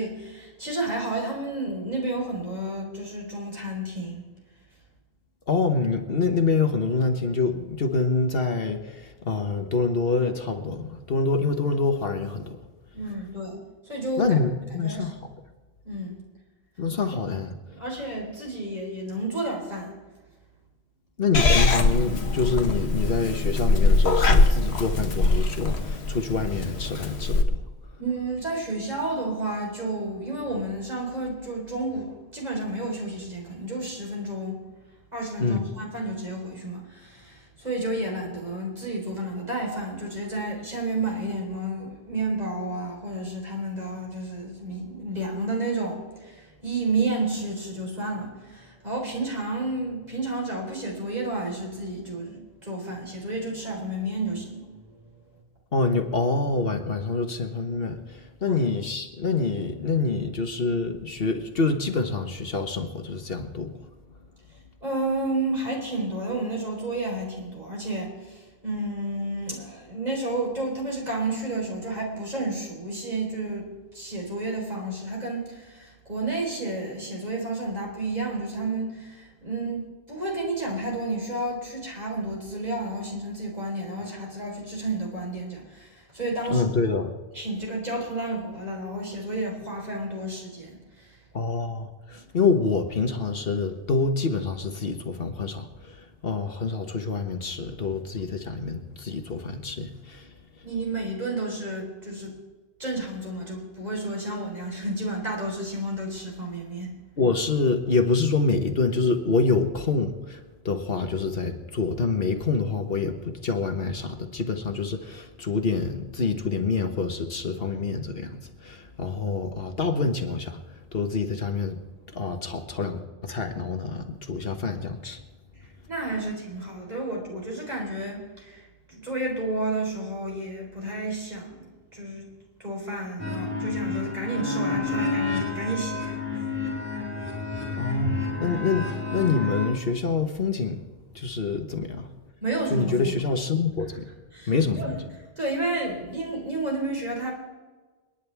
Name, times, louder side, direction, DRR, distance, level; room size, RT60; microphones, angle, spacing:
voice 1, 0.0-4.2 12.9-14.3 14.7-15.1 15.8-16.2 17.7-20.0 28.0-34.6 35.1-54.9 58.5-58.6 64.8-86.6 87.3-91.2 100.6-102.3 102.8-106.9 125.6-132.3 132.6-136.4 142.4-143.1 144.3-144.9 145.4-147.3, right 2 dB, 40° right, -2 dB, 4.4 m, -31 dB
voice 2, 5.5-12.6 14.2-15.2 16.8-17.6 21.2-27.6 35.4-35.7 55.7-63.8 86.5-87.2 91.3-100.3 107.2-121.8 122.1-125.2 137.7-140.8 141.1-142.1 142.7-144.0 144.5-145.0, left 4 dB, 65° left, 5 dB, 1.5 m, -26 dB
Purr / Meow, 21.3-27.4, left 3 dB, 90° left, 1.5 m, -22 dB
sound 1, 133.2-139.7, left 4 dB, 10° right, 5.7 m, -30 dB
29.5 x 10.0 x 3.5 m, 1.3 s
omnidirectional pair, 1.1 m